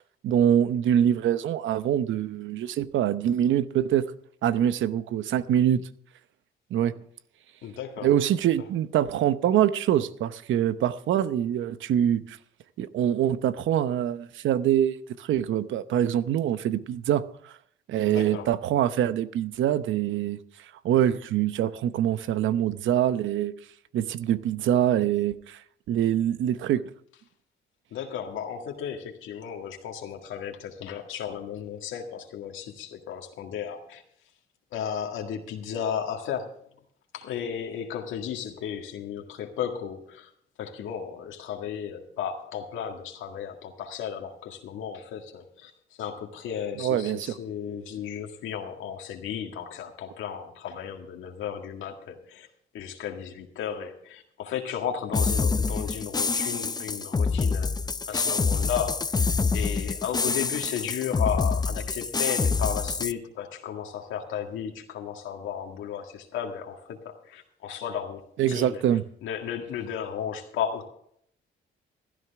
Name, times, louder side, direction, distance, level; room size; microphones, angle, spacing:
voice 1, 0.2-4.1 4.4-5.8 6.7-7.0 8.0-12.4 12.8-17.5 17.9-20.4 20.8-23.5 23.9-25.6 25.9-26.9 46.8-47.4 68.4-69.0, right 10 dB, 75° right, 0.8 m, -24 dB
voice 2, 7.6-8.1 18.1-18.5 27.9-34.0 34.7-36.6 37.1-40.3 40.6-45.7 46.0-52.5 52.7-57.7 58.1-59.2 59.5-68.8 69.2-70.9, left 8 dB, 85° left, 1.8 m, -34 dB
sound 1, 55.1-63.1, left 4 dB, 20° left, 0.5 m, -26 dB
15.5 x 12.5 x 3.5 m
cardioid pair, 90°, 20 cm